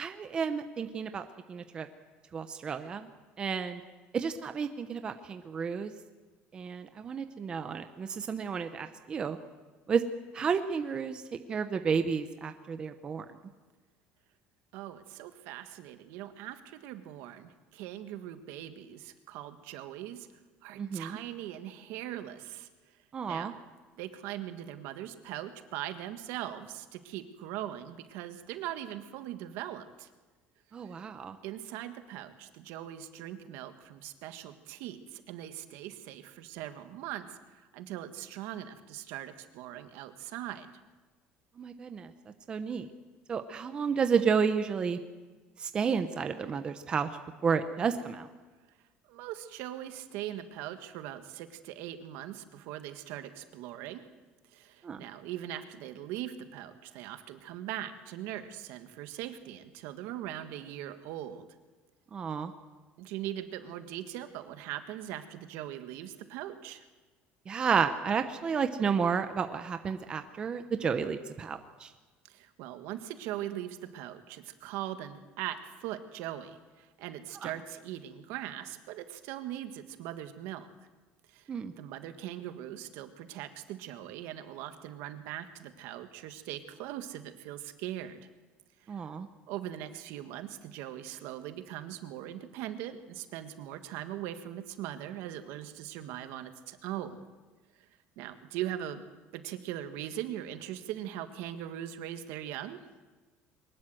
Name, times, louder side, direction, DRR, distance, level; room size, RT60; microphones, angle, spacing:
voice 1, 0.0-1.9 2.3-3.1 3.4-3.8 4.1-5.9 6.5-9.4 9.9-10.0 10.3-13.2 20.8-21.2 23.1-23.5 30.7-31.4 41.6-42.1 42.5-42.9 43.3-45.0 45.6-47.1 47.4-48.3 54.8-55.0 62.1-62.5 67.5-71.9 77.4-77.5 81.5-81.7 88.9-89.3, right 6 dB, 20° right, 8 dB, 0.8 m, -31 dB
voice 2, 14.7-20.3 20.6-22.7 23.3-23.6 24.0-30.1 30.8-30.9 31.4-40.7 49.1-54.0 54.5-61.5 63.0-66.8 72.3-80.7 81.3-88.3 88.8-89.0 89.5-97.2 98.2-99.0 99.3-102.8, right 12 dB, 70° right, 9 dB, 1.7 m, -40 dB
23.0 x 20.0 x 7.8 m, 1.3 s
cardioid pair, 175°, 4 cm